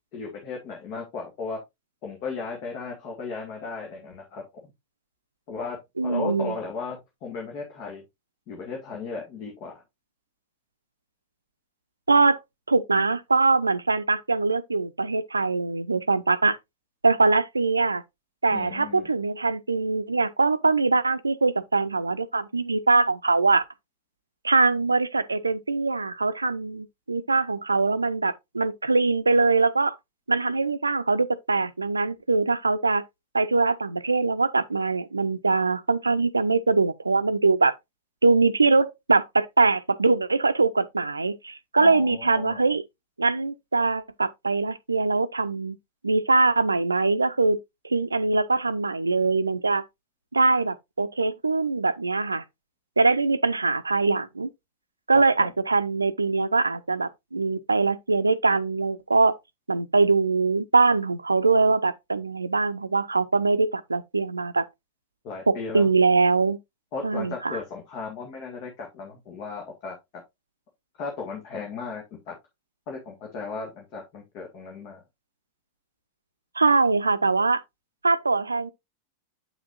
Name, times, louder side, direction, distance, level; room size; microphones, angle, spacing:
voice 1, 0.1-1.6 2.0-4.7 5.5-8.0 8.5-9.8 18.5-19.1 41.8-42.6 55.1-55.2 65.2-65.9 66.9-70.0 71.0-72.3 72.9-75.0, left 4 dB, 45° left, 1.9 m, -36 dB
voice 2, 6.0-6.6 12.1-12.4 12.7-16.6 17.0-18.0 18.4-23.6 24.4-30.0 30.3-33.0 33.3-37.7 38.2-42.8 43.2-45.8 46.0-47.6 47.8-49.8 50.3-52.4 53.0-54.5 55.1-59.4 59.7-64.7 65.5-66.6 67.0-67.6 76.6-77.6 78.0-78.7, right 3 dB, 80° right, 0.6 m, -22 dB
7.9 x 6.0 x 2.5 m
figure-of-eight pair, 90°, 0 cm